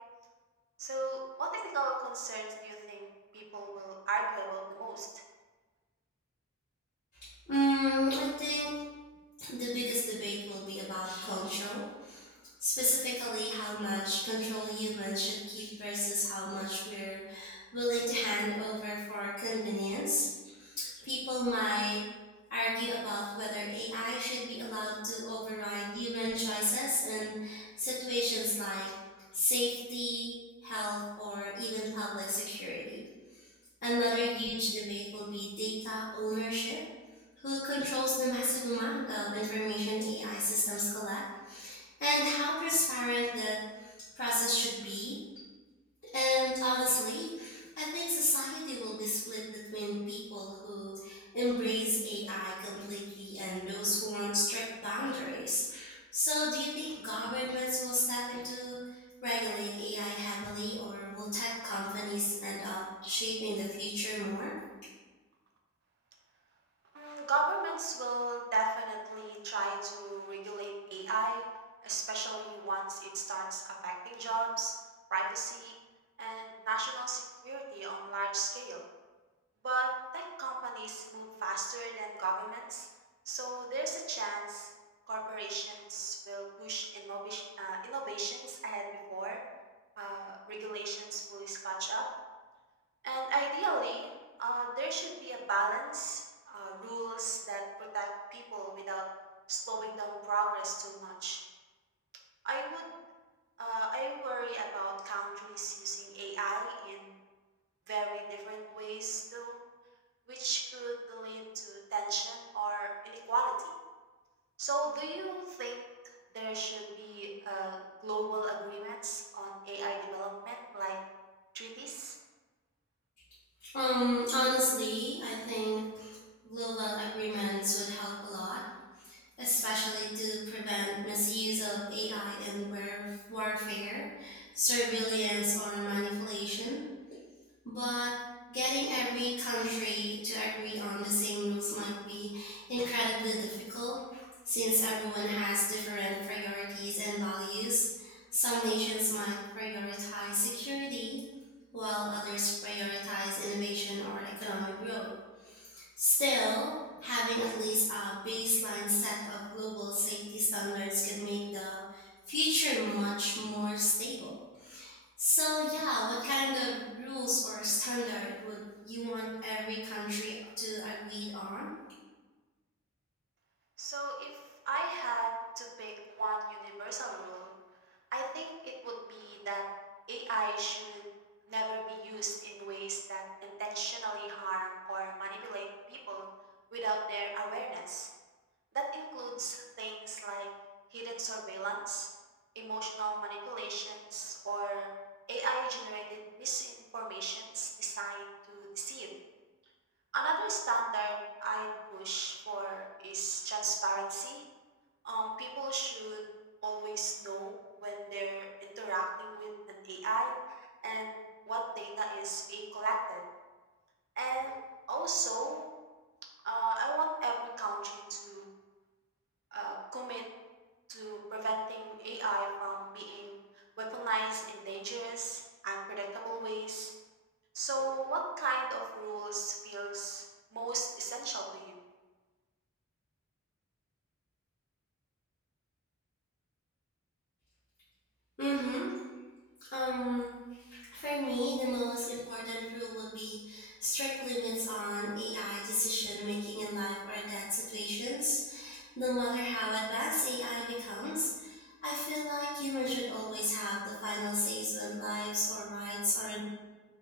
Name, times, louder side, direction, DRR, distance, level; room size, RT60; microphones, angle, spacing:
voice 1, 0.8-3.1 3.3-5.1 66.9-71.5 71.8-74.7 75.1-75.8 76.2-78.8 79.6-82.9 83.3-84.7 85.1-89.4 90.0-92.1 93.0-94.1 94.4-99.0 99.5-101.4 102.4-102.9 103.6-107.1 107.9-109.6 110.3-113.5 114.6-115.8 116.3-121.0 121.5-122.2 173.8-177.5 178.1-179.7 180.1-181.0 181.5-186.3 186.7-188.1 188.7-190.5 190.9-192.1 192.6-194.9 195.3-199.1 200.1-204.4 205.0-206.2 206.6-211.2 211.5-213.2 214.2-214.6 214.9-215.7 216.4-218.5 219.5-220.2 220.9-223.4 223.8-226.9 227.5-230.2 230.5-231.8, right 3 dB, 55° right, 1 dB, 0.5 m, -36 dB
voice 2, 7.5-8.7 9.4-12.3 12.6-22.0 22.5-28.9 29.3-30.3 30.6-33.0 33.8-36.8 37.4-45.2 46.1-64.5 123.6-126.2 126.4-128.6 129.0-136.8 137.6-138.1 138.5-151.2 151.7-155.1 155.4-156.7 157.0-164.3 164.6-171.7 238.4-239.0 239.7-240.3 240.6-256.4, left 1 dB, 40° left, -11 dB, 0.9 m, -34 dB
3.6 x 2.4 x 3.1 m, 1.2 s
head